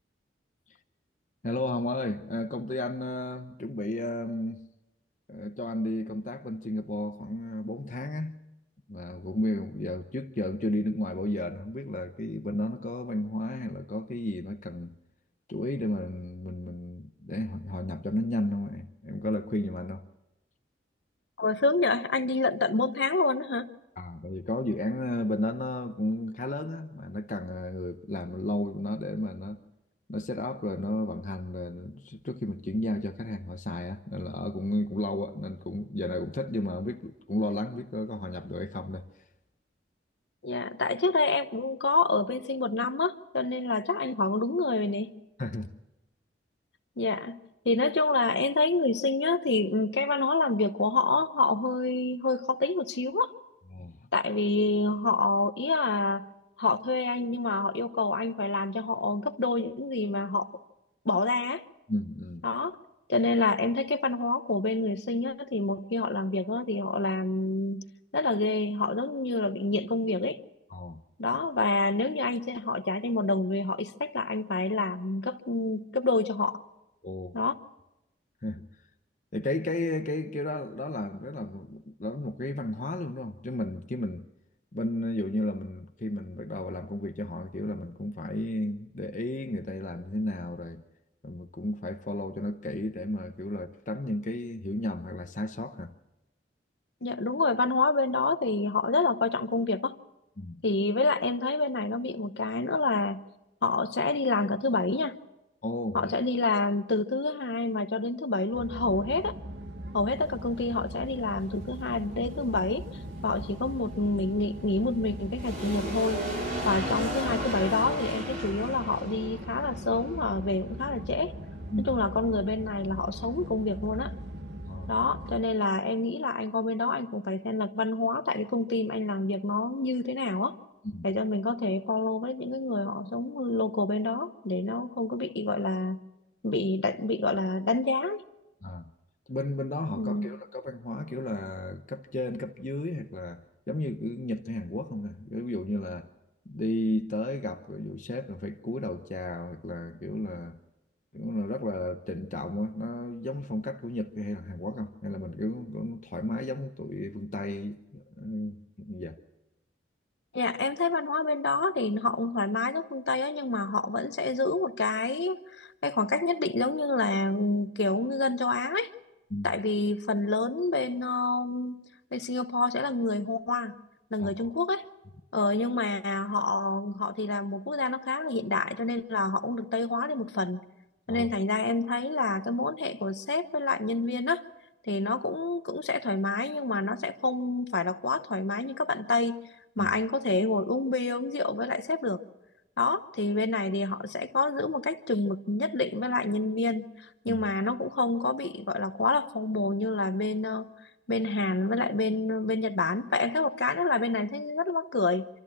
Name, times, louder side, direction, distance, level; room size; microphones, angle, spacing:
voice 1, 1.4-4.6 5.3-8.4 8.9-15.0 15.5-20.0 24.0-29.6 30.1-39.0 45.4-45.7 53.7-54.1 61.9-62.5 70.7-71.0 77.0-77.3 78.4-78.6 79.3-84.3 84.7-90.8 91.2-95.9 100.4-100.6 105.6-106.1 116.6-116.8 121.7-122.0 124.6-124.9 130.8-131.1 138.6-138.9 139.3-146.1 146.5-150.6 151.1-159.2 169.3-169.5 174.2-174.5 181.1-181.3 189.8-189.9 197.3-197.4, left 1 dB, 45° left, 0.8 m, -33 dB
voice 2, 21.4-23.7 40.4-45.1 47.0-47.4 47.6-53.3 54.1-56.3 56.6-60.5 61.0-61.6 62.4-62.7 63.1-67.9 68.1-70.4 71.2-76.6 77.3-77.5 97.0-100.0 100.6-103.2 103.6-105.2 105.9-109.4 109.9-112.8 113.2-116.3 116.6-121.3 121.8-124.1 124.9-130.6 131.0-136.0 136.4-138.2 139.9-140.3 160.3-168.9 169.4-171.8 172.1-173.7 174.1-174.9 175.3-180.6 181.1-184.4 184.9-189.4 189.8-192.2 192.8-196.9 197.2-200.7 201.1-205.3, left 3 dB, 80° left, 0.9 m, -28 dB
sound 1, 108.5-125.4, right 1 dB, 70° right, 1.5 m, -40 dB
sound 2, 110.1-124.6, right 1 dB, 45° right, 5.5 m, -38 dB
26.5 x 13.0 x 7.5 m
head